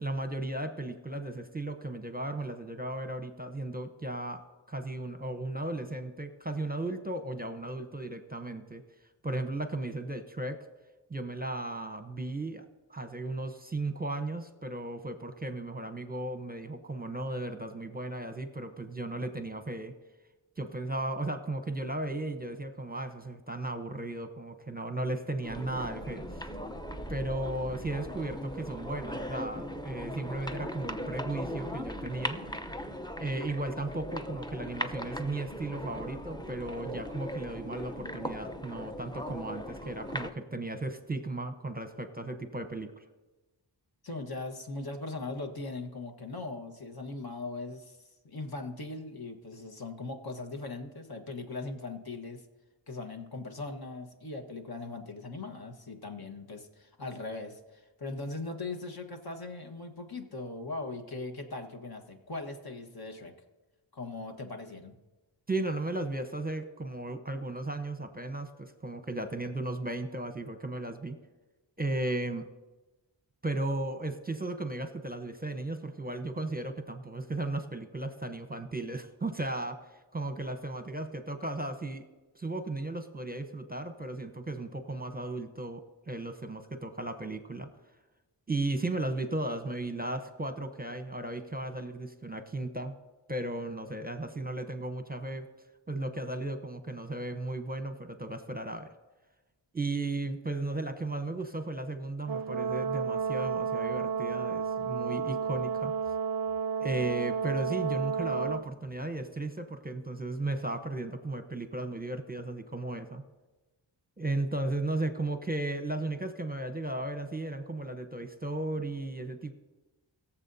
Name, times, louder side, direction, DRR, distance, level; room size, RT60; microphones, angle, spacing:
voice 1, 0.0-8.8 9.2-10.7 11.1-19.9 20.6-26.5 27.1-32.4 33.2-43.1 65.5-71.2 71.8-72.5 73.4-82.1 82.3-87.7 88.5-92.9 93.3-95.5 95.9-98.9 99.7-105.9 106.8-113.2 114.2-119.5, right 2 dB, 20° right, 8 dB, 0.9 m, -35 dB
sound 1, 25.4-40.3, equal, 10° left, 0.7 m, -39 dB
voice 2, 44.0-48.0 48.2-52.4 52.9-63.3 63.9-65.0, left 3 dB, 55° left, 5 dB, 1.4 m, -39 dB
Brass instrument, 102.3-108.7, right 6 dB, 55° right, 0.5 m, -31 dB
21.5 x 7.3 x 2.7 m, 1.1 s
cardioid pair, 55°, 45 cm